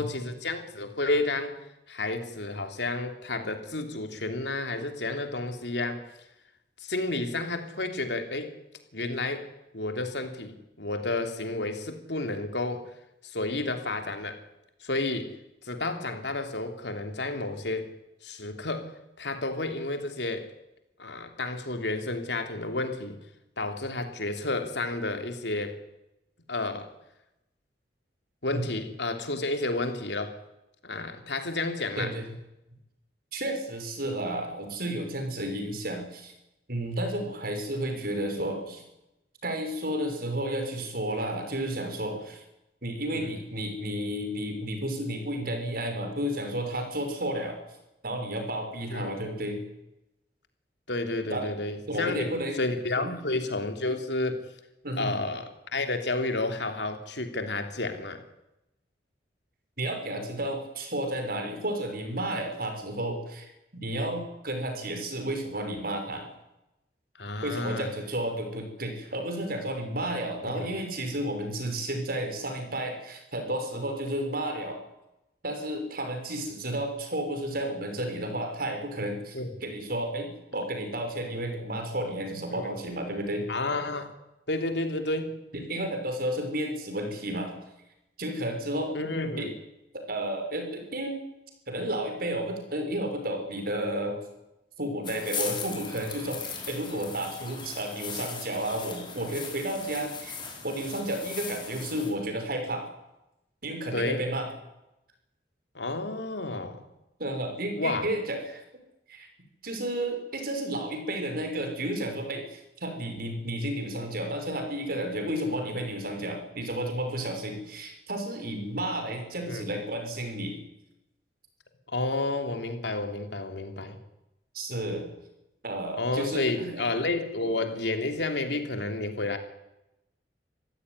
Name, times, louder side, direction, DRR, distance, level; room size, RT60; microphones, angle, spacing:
voice 1, 0.0-1.6 1.9-6.1 6.8-8.5 8.9-9.5 9.7-12.9 13.2-14.4 14.8-15.3 15.6-17.9 18.2-18.9 19.2-20.5 21.0-23.2 23.6-25.8 26.5-26.9 28.4-30.3 30.8-32.1 43.0-43.3 48.9-49.1 50.9-52.3 52.5-54.4 55.0-55.4 55.7-58.2 67.2-67.9 70.4-70.7 79.3-79.5 82.5-82.7 83.5-84.1 84.5-85.4 88.9-89.5 103.9-104.2 105.7-106.8 107.8-108.1 119.5-119.7 121.9-124.0 126.0-129.4, left 2 dB, 75° left, 6 dB, 3.1 m, -31 dB
voice 2, 33.3-36.3 36.7-38.8 39.4-42.4 42.8-47.6 48.0-49.6 51.3-51.5 51.9-52.6 53.0-53.1 54.8-55.1 59.8-63.5 63.7-66.3 67.4-74.8 75.4-83.5 85.5-87.5 88.2-88.9 89.4-89.5 89.9-91.2 91.7-94.2 94.8-100.4 100.6-102.8 103.6-104.5 107.2-108.6 109.1-109.3 109.6-120.6 124.5-125.1 125.6-126.8, right 1 dB, 55° right, 5 dB, 6.0 m, -32 dB
sound 1, 95.0-102.1, left 5 dB, 30° left, 5.2 m, -38 dB
26.0 x 15.5 x 9.8 m, 0.90 s
head